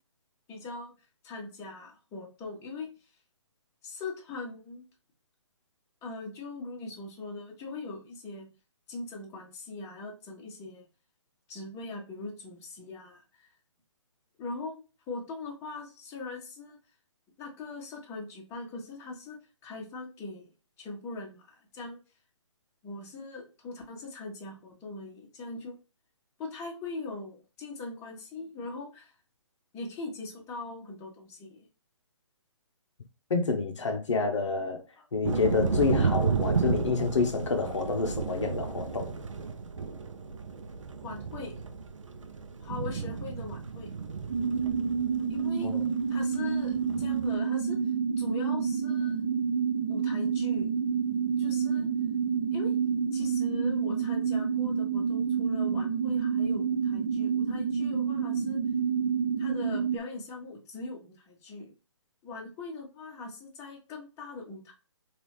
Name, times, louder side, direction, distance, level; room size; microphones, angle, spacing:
voice 1, 0.5-0.9 1.2-2.9 3.8-4.8 6.0-8.5 8.9-10.8 11.5-13.5 14.4-14.8 15.1-16.8 17.4-19.4 19.6-20.5 20.8-22.0 22.8-25.7 26.4-29.1 29.7-31.7 35.0-35.1 41.0-41.5 42.6-43.9 45.3-45.7 46.1-47.8 48.2-49.2 49.9-50.8 51.4-51.9 52.5-52.7 53.1-58.6 59.4-61.7 62.2-64.7, left 3 dB, 15° left, 0.9 m, -40 dB
voice 2, 33.3-34.8 35.1-39.1 45.6-45.9, left 4 dB, 70° left, 0.7 m, -28 dB
sound 1, 35.2-47.4, right 5 dB, 80° right, 0.5 m, -32 dB
sound 2, 44.3-60.0, right 6 dB, 40° right, 0.7 m, -28 dB
3.9 x 2.5 x 3.1 m
figure-of-eight pair, 135°, 16 cm